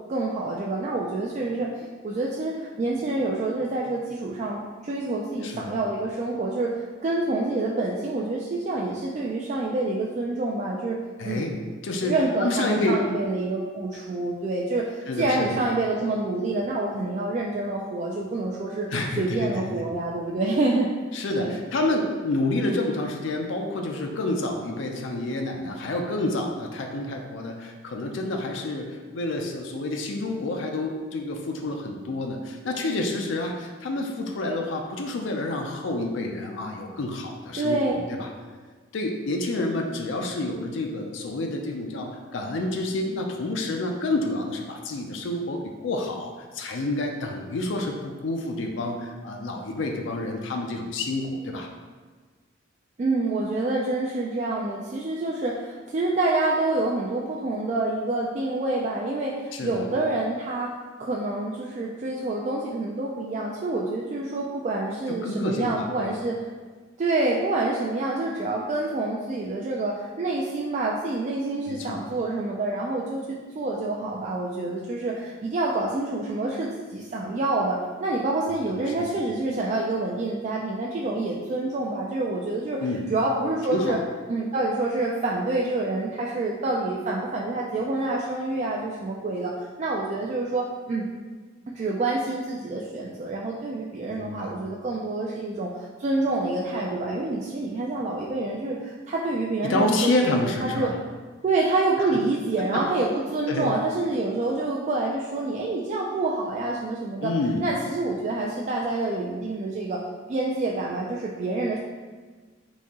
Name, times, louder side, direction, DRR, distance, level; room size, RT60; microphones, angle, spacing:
voice 1, 0.1-11.4 12.0-20.9 21.3-21.6 37.6-38.0 53.0-60.7 61.0-66.5 67.0-84.0 84.3-91.1 91.7-100.9 101.4-107.3 107.6-110.0 110.3-111.8, right 2 dB, 35° right, -3 dB, 0.3 m, -27 dB
voice 2, 5.4-5.8 11.2-11.6 11.8-12.2 12.4-13.0 15.1-15.6 18.9-19.8 21.1-37.8 38.1-38.3 38.9-51.7 59.5-59.9 65.1-66.2 71.7-72.0 78.5-78.6 78.9-79.0 82.8-83.1 83.7-84.0 94.1-94.6 99.6-100.9 102.6-102.8 103.5-103.7 107.2-107.7, left 2 dB, 70° left, 2 dB, 0.4 m, -28 dB
4.0 x 2.8 x 3.5 m, 1.4 s
head